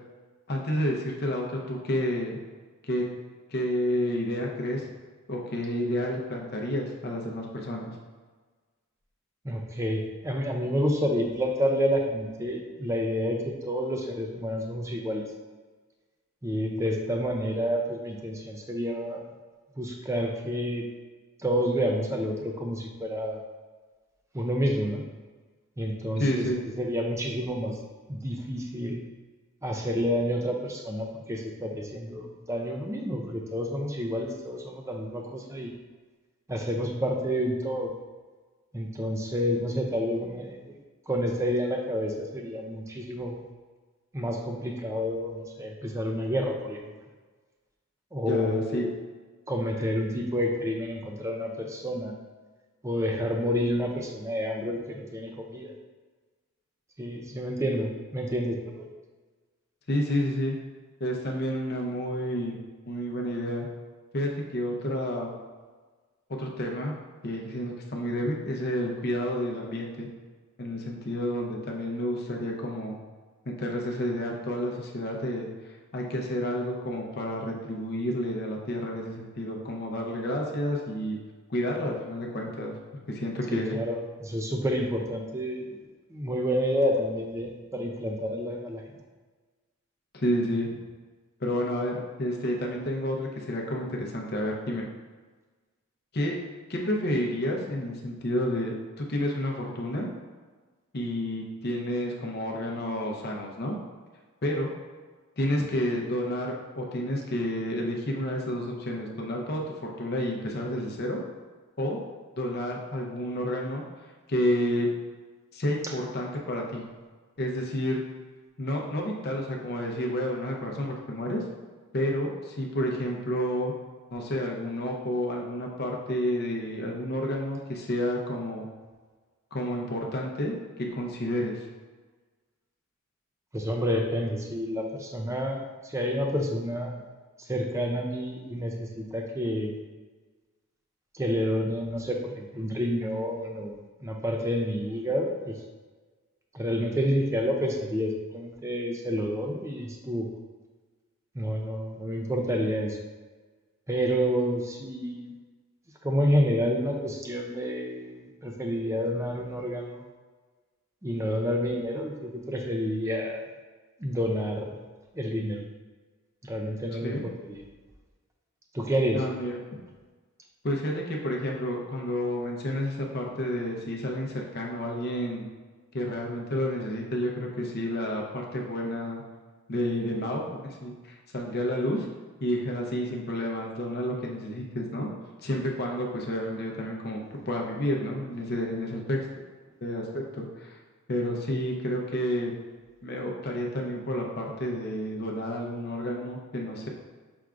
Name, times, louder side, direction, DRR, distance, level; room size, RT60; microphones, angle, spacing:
voice 1, 0.5-2.4 2.9-3.0 3.5-4.9 5.3-7.9 26.2-26.6 48.3-48.9 59.9-60.6 61.0-62.6 62.9-63.7 64.1-65.3 66.4-66.9 67.2-70.1 70.6-73.0 73.6-75.5 75.9-81.2 81.5-82.8 83.1-83.8 90.1-90.8 91.4-94.9 96.1-96.4 96.7-100.1 100.9-103.8 104.4-104.7 105.4-111.2 111.8-112.0 112.4-113.8 114.3-114.9 115.5-116.8 117.4-118.0 118.6-121.4 121.9-123.7 124.1-128.7 129.5-131.6 167.0-167.2 169.1-169.6 170.6-175.5 175.9-179.2 179.7-182.1 182.4-185.1 185.4-187.2 187.5-189.3 189.8-190.8 191.1-192.5 193.0-196.9, equal, 45° left, 0 dB, 0.7 m, -30 dB
voice 2, 9.4-15.2 16.4-19.2 19.8-20.8 21.4-23.4 24.3-25.0 25.8-27.8 28.1-29.0 29.6-35.7 36.5-37.9 38.7-40.8 41.1-43.4 44.1-46.9 48.1-48.9 49.5-52.1 52.8-55.7 57.0-58.9 83.5-85.8 86.1-88.8 133.5-136.9 137.5-139.7 141.1-143.7 144.0-145.5 146.5-150.3 151.3-153.0 153.9-155.3 156.0-160.0 161.0-163.4 164.0-164.7 165.1-165.6 166.4-167.6 168.7-169.2, equal, 15° right, 1 dB, 0.5 m, -29 dB
6.0 x 3.4 x 2.5 m, 1.4 s
head